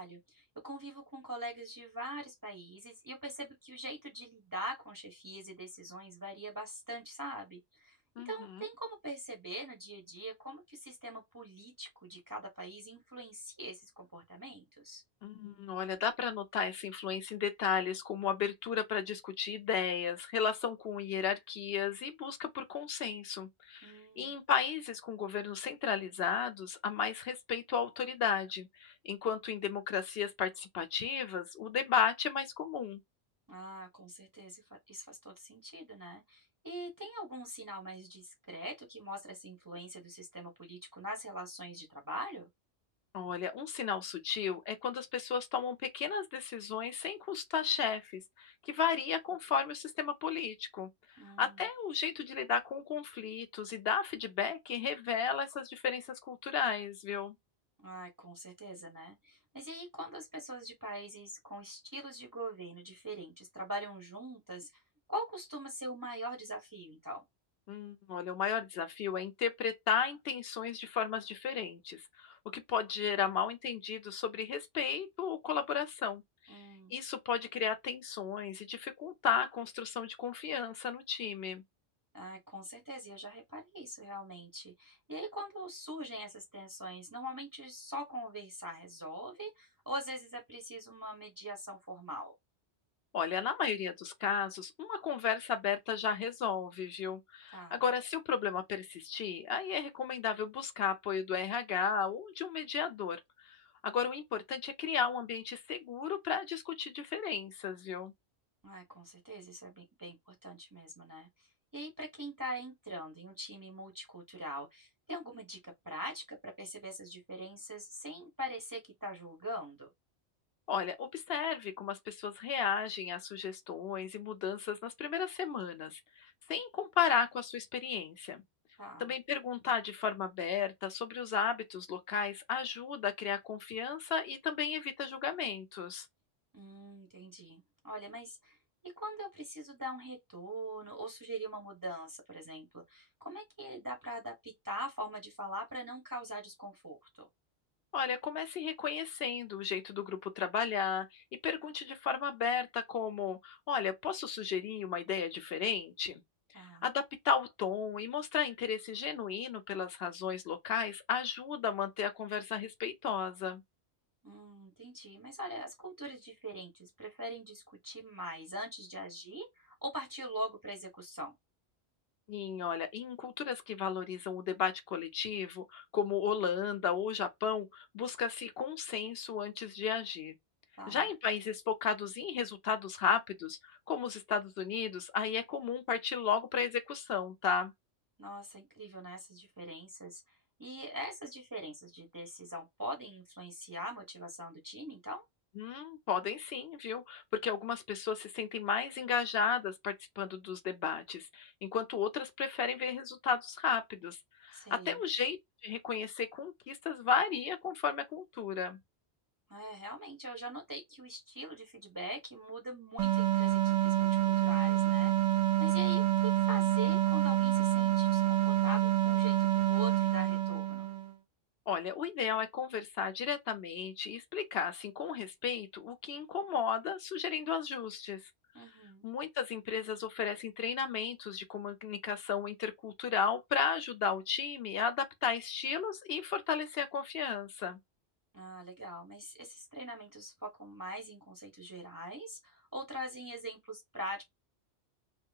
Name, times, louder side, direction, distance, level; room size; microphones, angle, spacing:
voice 1, 0.0-8.0 8.2-15.0 23.8-24.3 33.5-42.5 51.2-51.6 57.8-64.8 65.1-67.2 76.5-76.9 82.1-92.3 97.5-97.8 108.6-111.5 111.7-119.9 128.8-129.1 136.5-138.6 138.8-147.3 156.5-156.9 164.2-171.3 180.8-181.0 188.2-195.2 204.5-205.0 209.5-220.9 228.5-229.1 238.3-244.2, right 1 dB, 20° right, 0.7 m, -43 dB
voice 2, 15.2-33.0 43.1-50.9 51.4-57.3 67.7-81.6 93.1-103.2 103.5-103.6 103.8-108.1 120.7-128.4 129.0-136.1 147.9-156.2 156.6-163.6 172.3-180.3 180.9-187.7 195.6-205.4 205.6-208.8 221.7-228.3 229.0-237.8, left 7 dB, 70° left, 0.8 m, -34 dB
sound 1, 213.0-221.1, right 14 dB, 85° right, 0.9 m, -27 dB
2.8 x 2.4 x 2.2 m
omnidirectional pair, 1.1 m